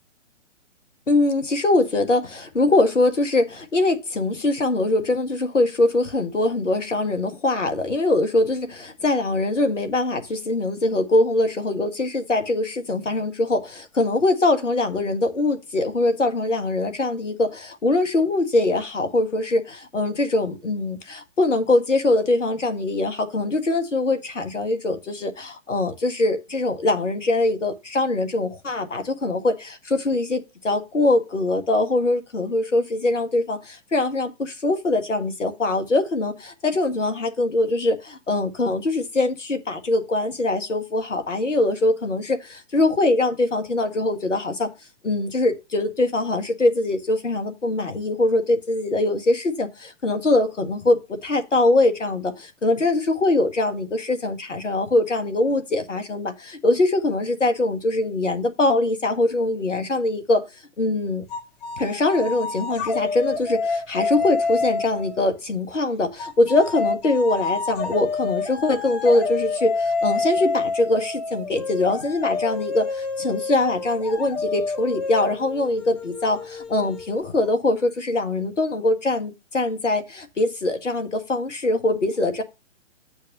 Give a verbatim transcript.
嗯，其实我觉得，如果说就是因为情绪上头的时候，真的就是会说出很多很多伤人的话的。因为有的时候就是在两个人就是没办法去心平气和沟通的时候，尤其是在这个事情发生之后，可能会造成两个人的误解，或者造成两个人的这样的一个，无论是误解也好，或者说是嗯这种嗯不能够接受的对方这样的一个也好，可能就真的就会产生一种就是嗯就是这种两个人之间的一个伤人的这种话吧，就可能会说出一些比较过格的，或者说是可能会说出一些让对方非常非常不舒服的这样的一些话。我觉得可能在这种情况下，更多的就是，嗯，可能就是先去把这个关系来修复好吧。因为有的时候可能是就是会让对方听到之后觉得好像，嗯，就是觉得对方好像是对自己就非常的不满意，或者说对自己的有些事情可能做的可能会不太到位这样的，可能真的就是会有这样的一个事情产生，然后会有这样的一个误解发生吧。尤其是可能是在这种就是语言的暴力下，或这种语言上的一个嗯。很伤人的这种情况之下，真的就是还是会出现这样的一个情况的。我觉得可能对于我来讲，我可能是会更多的就是去，嗯，先去把这个事情给解决，然后先去把这样的一个情绪啊，把这样的一个问题给处理掉，然后用一个比较嗯平和的，或者说就是两个人都能够站站在彼此的这样的一个方式，或者彼此的这样。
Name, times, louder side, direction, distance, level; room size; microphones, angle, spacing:
voice 1, 1.1-44.7 45.0-60.4 60.8-61.2 61.8-82.4, left 2 dB, 75° left, 1.7 m, -22 dB
sound 1, 61.3-65.2 66.2-77.5, left 4 dB, 30° left, 1.8 m, -28 dB
8.4 x 4.6 x 5.3 m
figure-of-eight pair, 130°, 37 cm